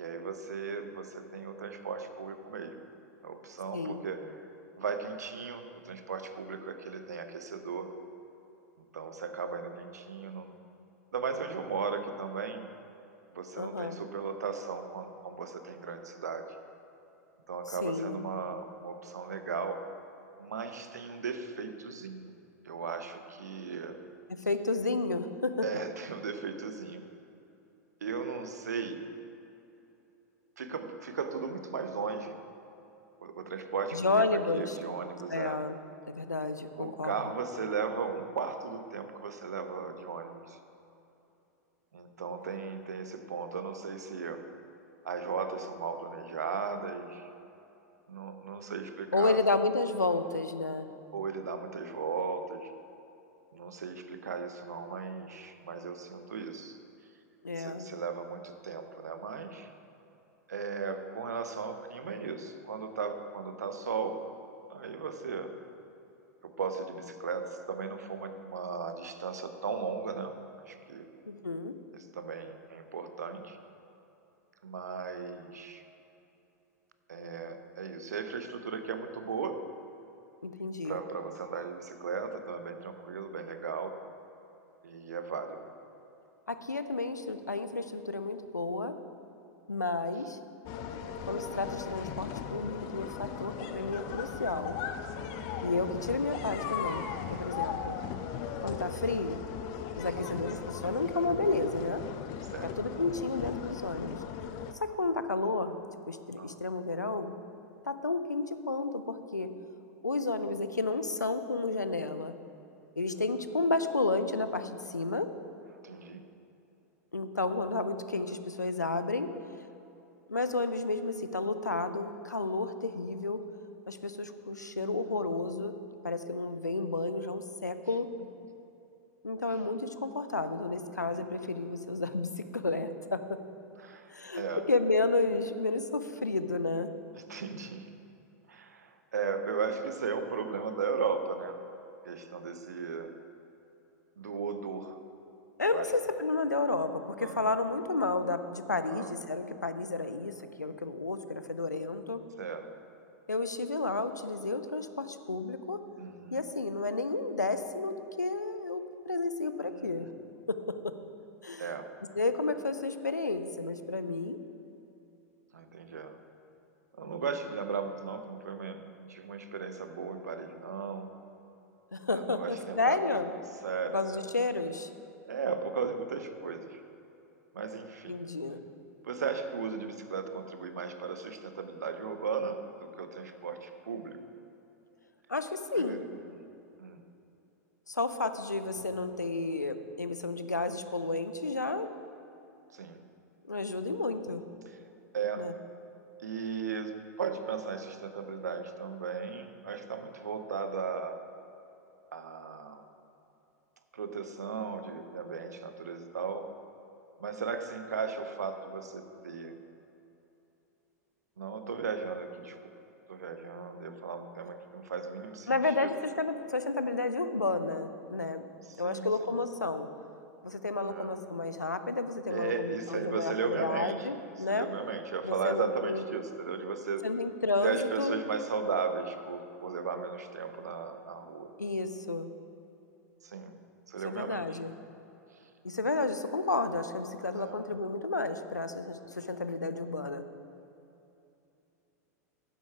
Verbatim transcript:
E aí você você tem o transporte público mesmo, a opção, Sim. porque vai quentinho, o transporte público aqui ele tem aquecedor, então você acaba indo quentinho, não ainda mais onde eu moro aqui também, você não tem Aham. superlotação quan como você tem em grandes cidades. Então acaba sendo Sim. uma uma opção legal, mas tem um defeitozinho, eu acho que Defeitozinho? é, tem um defeitozinho. Eu não sei fica fica tudo muito mais longe, o o transporte De público aqui, ônibus? de ônibus, É, é. é verdade, eu O carro concordo. você leva um quarto do tempo que você leva de ônibus. Então tem tem esse ponto, eu não sei se as rotas são mal planejadas, não não sei Ou explicar. ele dá muitas voltas, né. Ou ele dá muitas voltas, não sei explicar isso não, mas mas eu sinto isso. Se É. se leva muito tempo, né, mas, eh, com relação ao clima é isso, quando tá quando tá sol, aí você eu posso ir de bicicleta, se também não for uma uma distância tão longa, né, acho que Uhum. isso também é importante. Mas é é isso, e a infraestrutura aqui é muito boa pra Entendi. pra você andar de bicicleta, então é bem tranquilo, bem legal, e é válido. Aqui é também estru a infraestrutura é muito boa, mas quando se trata de transporte público tem um fator que pra mim é crucial, e é o que tira a minha paz também, por exemplo, quando tá frio, os aquecedores funcionam, que é uma beleza, né, fica Certo. tudo quentinho dentro dos ônibus. Só que quando tá calor, tipo extre Hã. extremo verão, tá tão quente quanto, porque os ônibus aqui não são como janela, eles têm tipo um basculante na parte de cima Entendi. então quando tá muito quente as pessoas abrem, mas o ônibus mesmo assim tá lotado, calor terrível, as pessoas com cheiro horroroso, parece que não vem banho já há um século. Então é muito desconfortável, então nesse caso é preferível você usar a bicicleta, É. porque é menos menos sofrido, né. Entendi. É, eu acho que isso aí é um problema da Europa, né, questão desse do odor, Eu eu não acho sei se é problema da Europa, porque Aham. falaram muito mal da de Paris, disseram que Paris era isso, aquilo, aquilo outro, que era fedorento. Certo. Eu estive lá, utilizei o transporte público, e Uhum. assim, não é nem um décimo do que eu presencio por aqui. É. Não sei como é que foi a sua experiência, mas pra mim Ah, entendi, é. Eu não gosto de lembrar muito não, que não foi uma não tive uma experiência boa em Paris não. Eu não gosto de lembrar Sério? muito, Por sério, causa dos sério. cheiros? É, por causa de muitas coisas. Mas enfim. Entendi. Você acha que o uso de bicicleta contribui mais para a sustentabilidade urbana do que o transporte público? Acho que Ele sim. hum. Só o fato de você não ter emissão de gases poluentes já Sim. ajuda e muito, É. né. E pode pensar em sustentabilidade também, acho que tá muito voltado à à proteção de meio ambiente, natureza e tal, mas será que se encaixa o fato de você ter Não, eu tô viajando aqui, desculpa, tô viajando, eu ia falar um tema que não faz o mínimo Na verdade sentido. sustenta sustentabilidade urbana, né, eu acho Sim, que sim. locomoção, você tem uma É. locomoção mais rápida, você tem uma É, isso locomoção aí, de você maior leu minha mente, qualidade, você leu minha né, mente, eu ia falar você exatamente não disso, entendeu, de você você não tem ter as pessoas trânsito mais saudáveis por por levar menos tempo na na rua. Isso. Sim, você Isso leu é minha mente. verdade. Isso é verdade, isso eu concordo, eu acho que a bicicleta ela É. contribui muito mais pra susten sustentabilidade urbana.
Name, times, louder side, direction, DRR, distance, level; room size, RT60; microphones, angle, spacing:
voice 1, 0.0-2.7 3.2-4.2 4.8-7.9 8.9-10.5 11.1-12.7 13.3-16.6 17.5-19.8 20.4-22.3 22.6-24.0 25.6-27.0 28.0-29.0 30.6-32.3 33.2-34.2 34.5-35.6 36.8-40.6 41.9-44.4 45.0-47.3 48.1-49.4 51.1-52.7 53.5-56.8 57.6-59.7 60.5-64.2 64.7-65.5 66.4-70.3 70.7-71.1 71.9-73.6 74.6-75.8 77.1-79.6 80.8-84.0 84.8-85.6 95.1-95.5 97.2-97.4 100.1-100.2 102.5-102.7 106.4-106.6 115.8-116.2 124.8-125.0 131.1-131.3 133.8-134.1 134.3-134.7 137.2-137.9 138.5-141.6 142.0-143.1 144.2-145.0 145.7-145.9 147.2-147.5 148.9-149.1 152.4-152.7 156.0-156.4 159.6-159.9 161.6-161.9 165.5-166.2 166.9-171.1 172.1-173.0 173.6-174.2 175.2-176.8 177.5-178.2 179.0-184.2 185.7-186.0 186.8-187.0 192.8-193.0 195.1-195.5 196.2-196.9 197.2-201.2 202.1-202.8 203.9-206.5 207.2-209.5 211.4-212.6 213.1-215.9 218.8-219.1 220.8-221.1 222.3-224.1 224.5-227.1 227.6-231.5 233.2-233.6 233.9-234.4 237.3-237.6, right 5 dB, 70° right, 9 dB, 0.7 m, -36 dB
voice 2, 3.7-4.0 13.6-14.0 17.7-18.3 24.3-25.7 33.9-34.8 35.3-35.8 36.1-37.3 49.1-50.9 57.4-57.9 71.3-71.8 80.4-81.0 86.5-89.0 89.7-90.4 91.3-94.8 95.6-98.0 98.6-99.4 100.0-102.1 102.8-104.2 104.7-105.8 106.1-107.4 107.8-109.6 110.0-112.3 113.0-115.3 117.1-119.6 120.3-123.4 123.9-125.8 126.0-128.1 129.2-133.4 134.1-136.9 145.6-152.2 153.3-155.8 156.3-160.1 160.5-161.0 161.4-161.7 162.1-164.4 171.9-173.3 173.9-174.9 178.1-178.6 185.3-186.0 187.9-191.9 193.5-194.4 195.4-195.5 215.5-218.5 218.8-219.9 220.4-224.7 225.2-226.0 227.0-228.2 231.6-232.3 234.0-234.7 235.6-240.3, left 3 dB, 90° left, 10 dB, 0.4 m, -31 dB
amusement park autodrome, 90.7-104.7, left 8 dB, 40° left, 0.5 m, -38 dB
10.0 x 7.5 x 4.7 m, 2.8 s
figure-of-eight pair, 90°, 9 cm